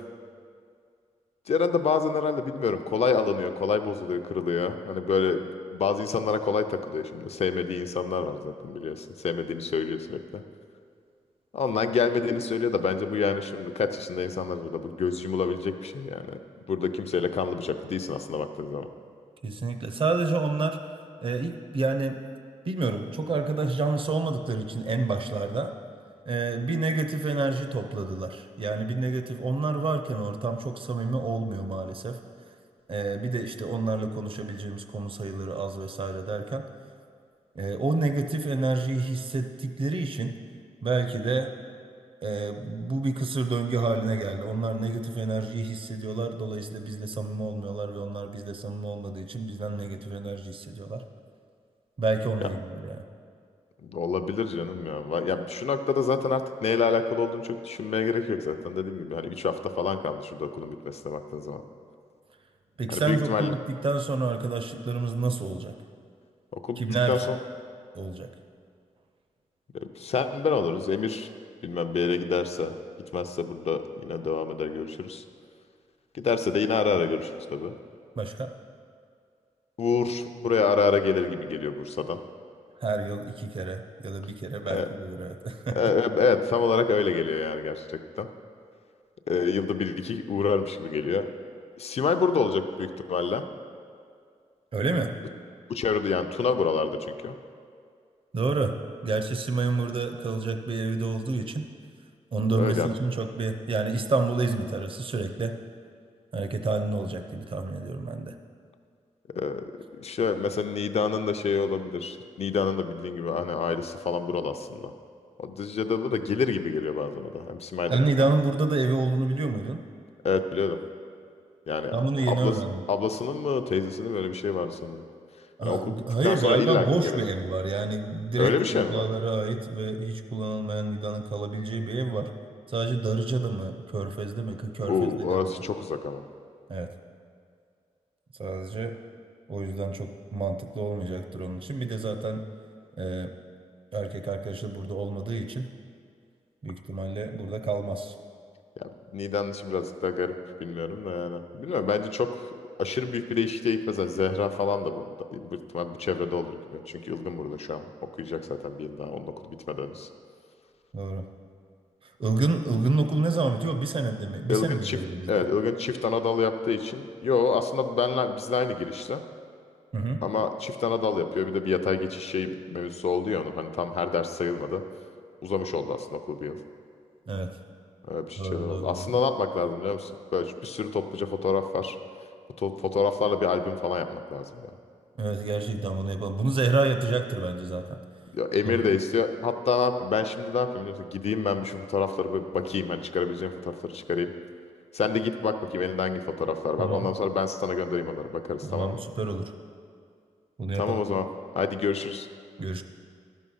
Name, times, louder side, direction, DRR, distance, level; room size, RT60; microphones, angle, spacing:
voice 1, 1.5-10.4 11.5-16.4 16.7-18.9 52.4-52.5 53.9-61.6 62.9-63.5 66.5-67.4 70.0-71.3 71.6-72.7 73.1-75.2 76.1-77.7 79.8-82.2 84.7-84.9 85.8-88.3 89.3-91.3 91.8-93.4 95.7-97.4 102.6-102.9 109.4-109.6 110.0-114.9 115.4-118.1 120.2-120.8 121.7-122.0 122.3-122.5 122.9-125.0 125.6-126.0 126.2-127.2 128.4-129.1 134.9-136.2 148.8-150.3 150.6-152.5 152.8-155.1 155.3-157.9 158.2-160.1 164.5-165.0 165.3-169.2 170.2-174.8 175.4-176.6 178.1-182.0 182.6-184.7 188.3-194.3 194.9-199.0 200.7-201.3 201.5-202.3, left 5 dB, 55° left, 9 dB, 0.5 m, -27 dB
voice 2, 19.4-20.8 21.2-22.2 22.6-25.7 26.3-32.2 32.9-36.6 37.5-40.3 40.8-41.5 42.2-51.0 52.0-53.0 62.8-65.7 66.8-67.2 67.9-68.3 78.2-78.5 82.8-85.8 94.7-95.2 98.3-101.7 102.3-105.6 106.3-108.3 117.9-119.8 121.9-122.9 125.6-132.3 132.7-135.6 136.7-136.9 138.4-139.0 139.5-142.4 143.0-143.3 143.9-145.7 146.6-148.1 160.9-161.3 162.2-165.4 169.9-170.2 177.3-177.6 178.4-179.1 185.2-188.0 188.7-188.9 196.8-197.1 198.6-199.5 200.6-201.0 202.6-202.8, right 3 dB, 45° right, 7 dB, 0.6 m, -29 dB
12.0 x 6.3 x 5.5 m, 2.2 s
wide cardioid pair, 145°, 13 cm